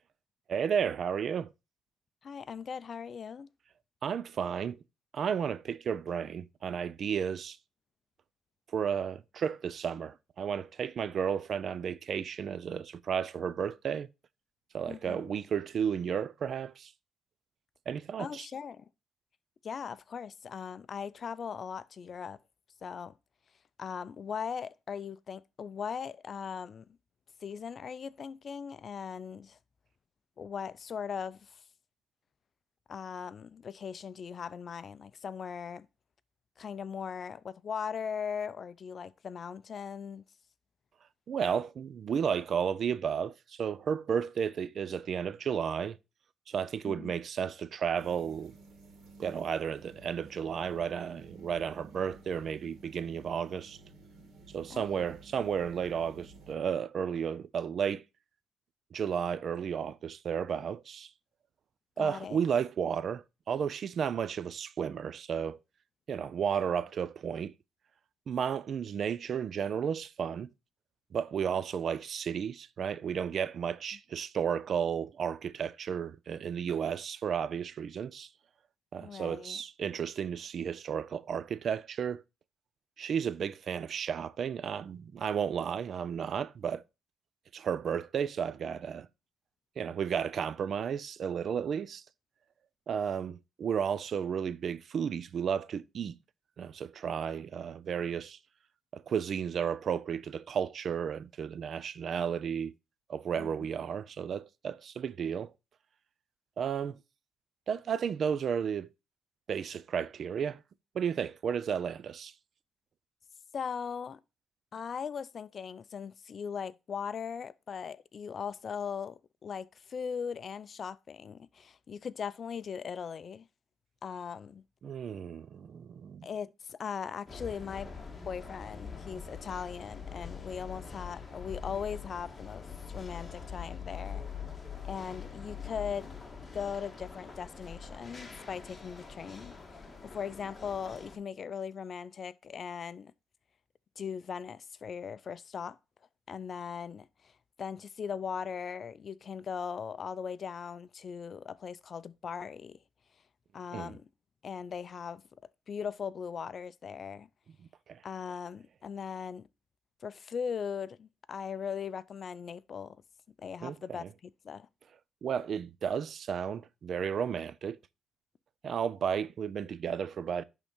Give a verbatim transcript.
Hey there, how are you? Hi, I'm good. How are you? I'm fine. I want to pick your brain on ideas for a trip this summer. I want to take my girlfriend on vacation as a surprise for her birthday. So, like a hmm week or two in Europe, perhaps. Any Oh, thoughts? sure. Yeah, of course. Um, I travel a lot to Europe. So, um, what are you think what um season are you thinking and what sort of um vacation do you have in mind? Like somewhere kind of more with water, or do you like the mountains? Well, we like all of the above. So, her birthday at the, is at the end of July. So, I think it would make sense to travel, you know, either at the end of July, right on, right on her birthday, or maybe beginning of August. So Okay. somewhere, somewhere in late August, uh, early, uh, late July, early August, thereabouts. Got Uh, we it. like water, although she's not much of a swimmer. So, you know, water up to a point. Mountains, nature in general is fun, but we also like cities, right? We don't get much historical architecture in the U S for obvious reasons. Uh, so Right. it's interesting to see historical architecture. She's a big fan of shopping. Um, I won't lie, I'm not, but it's her birthday, so I've got to, you know, we've got to compromise a little at least. Um, we're also really big foodies. We love to eat, you know, so try uh, various uh, cuisines that are appropriate to the culture and to the nationality of wherever we are. So that's that's a big deal. Um, that I think those are the basic criteria. What do you think? Where does that land us? So I was thinking, since you like water, but you also like food and shopping, you could definitely do Italy. Um, Hmm. it's uh, actually my boyfriend, he's Italian, and we almost have, we always have the most romantic time there. And you could go to different destinations by taking the train. For example, you can make it really romantic and do Venice for your first stop. And then then to see the water, you can go all the way down to a place called Bari. Hmm. Um, and they have beautiful blue waters there. Okay. Um, and then for food, I really recommend Naples. They have the best Okay. pizza. Well, it does sound very romantic. Albeit we've been together for about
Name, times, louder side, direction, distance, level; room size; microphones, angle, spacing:
voice 1, 0.5-1.5 4.0-4.8 5.1-7.6 8.7-14.1 14.7-16.9 17.9-18.5 41.3-46.0 46.5-48.5 49.2-53.8 54.5-58.0 58.9-61.1 62.0-65.6 66.1-67.5 68.3-70.5 71.1-78.3 78.9-82.2 83.0-86.8 87.5-89.1 89.8-92.0 92.9-96.1 96.6-98.4 98.9-102.7 103.1-105.5 106.6-107.0 107.7-108.9 109.5-110.6 110.9-112.3 124.8-126.3 153.7-153.9 157.9-158.0 163.6-164.1 165.2-167.8 168.6-170.4, right 7 dB, 55° right, 0.5 m, -33 dB
voice 2, 2.2-3.5 14.9-15.3 18.2-18.9 19.6-22.4 22.8-23.1 23.8-26.9 27.4-29.6 30.4-31.6 32.9-35.9 36.6-40.2 46.8-47.1 54.7-55.1 62.0-62.4 79.0-79.6 103.4-103.5 113.5-114.2 114.7-123.5 124.0-124.6 126.2-127.9 128.3-134.2 134.9-136.1 136.5-143.1 144.0-145.8 146.3-147.3 147.6-152.8 153.5-154.0 154.4-155.2 155.7-157.3 158.0-159.5 160.0-163.0 163.4-164.7, left 7 dB, 50° left, 0.4 m, -39 dB
sound 1, 47.9-56.5, right 3 dB, 75° right, 2.2 m, -54 dB
sound 2, 127.3-141.2, left 6 dB, 25° left, 1.6 m, -44 dB
10.5 x 3.7 x 4.4 m
cardioid pair, 90°, 0 cm